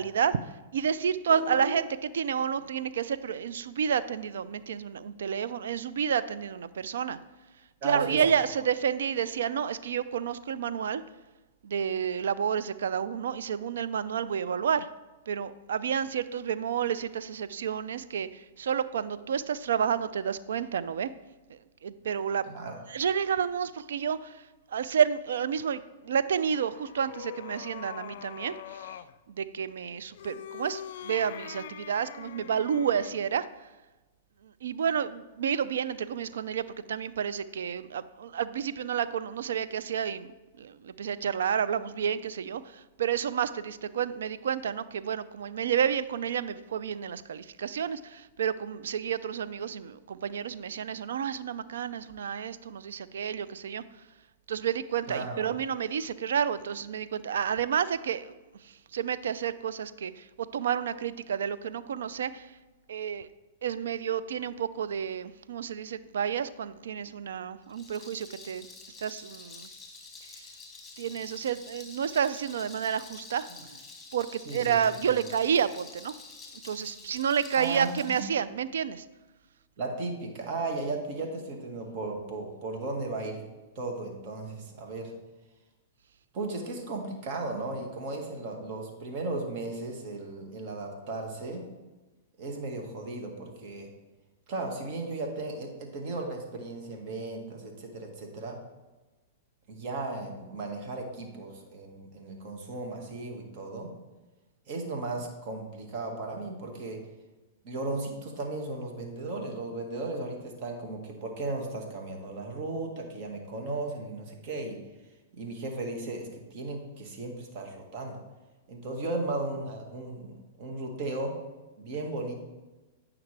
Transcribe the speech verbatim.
y decir todo a la gente qué tiene o no tiene que hacer, pero en su vida ha atendido, ¿me entiendes? Una, un teléfono, en su vida ha atendido una persona. Claro, claro, y ella se defendía y decía, no, es que yo conozco el manual de labores de cada uno y según el manual voy a evaluar. Pero habían ciertos bemoles, ciertas excepciones que solo cuando tú estás trabajando te das cuenta, ¿no ve? Pero la claro. renegábamos porque yo, al ser, al mismo, la he tenido justo antes de que me asciendan a mí también, de que me super, ¿cómo es? Vea mis actividades, como me evalúe, así era. Y bueno, me he ido bien, entre comillas, con ella porque también parece que a, al principio no la no sabía qué hacía y le empecé a charlar, hablamos bien, qué sé yo, pero eso más te diste cuenta, me di cuenta, ¿no? Que bueno, como me llevé bien con ella, me fue bien en las calificaciones, pero como seguí a otros amigos y compañeros y me decían eso, no, no, es una macana, es una esto, nos dice aquello, qué sé yo. Entonces me di cuenta, claro. y, pero a mí no me dice, qué raro, entonces me di cuenta, además de que se mete a hacer cosas que, o tomar una crítica de lo que no conoce, eh, es medio, tiene un poco de, ¿cómo se dice? Vayas cuando tienes una, un prejuicio que te estás... tienes, o sea, no estás haciendo de manera justa porque era, yo le caía, ponte, ¿no? Entonces, si no le caía, ah, ¿qué me hacían? ¿Me entiendes? La típica, ah, ya, ya, ya te estoy entendiendo por, por, por dónde va a ir todo, entonces, a ver, pucha, es que es complicado, ¿no? Y como dicen, los, los primeros meses, el, el adaptarse es medio jodido porque, claro, si bien yo ya te, he tenido una experiencia en ventas, etcétera, etcétera, ya manejar equipos en, en el consumo masivo y todo es lo más complicado para mí porque lloroncitos también son los vendedores. Los vendedores ahorita están como que ¿por qué no estás cambiando la ruta? Que ya me conocen y no sé qué y, y mi jefe dice es que tienen que siempre estar rotando. Entonces yo he armado una, un, un ruteo bien bonito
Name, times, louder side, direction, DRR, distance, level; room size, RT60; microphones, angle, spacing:
voice 1, 0.0-7.2 7.8-11.0 11.6-14.9 15.3-21.1 21.5-22.5 22.9-29.0 29.3-33.7 34.4-40.3 40.6-53.8 54.5-58.4 58.6-62.5 62.9-63.3 63.6-68.7 69.0-69.7 71.0-73.8 74.1-76.1 76.6-79.1, right 8 dB, 75° right, 15 dB, 0.4 m, -30 dB
voice 2, 1.3-1.7 7.8-8.2 22.5-22.8 55.1-55.4 74.4-74.8 77.5-78.2 79.8-83.4 83.7-85.1 86.3-91.6 92.4-93.9 94.5-98.6 99.7-103.9 104.7-107.0 107.6-114.8 115.3-118.2 118.7-121.3 121.8-122.3, right 2 dB, 50° right, 2 dB, 1.7 m, -36 dB
sound 1, 26.2-29.1 30.1-33.2, left 10 dB, 65° left, 0.3 m, -43 dB
Rattle, 67.6-78.3, left 3 dB, 15° left, 1.7 m, -48 dB
9.1 x 5.8 x 3.3 m, 1.2 s
hypercardioid pair, 120°, 0 cm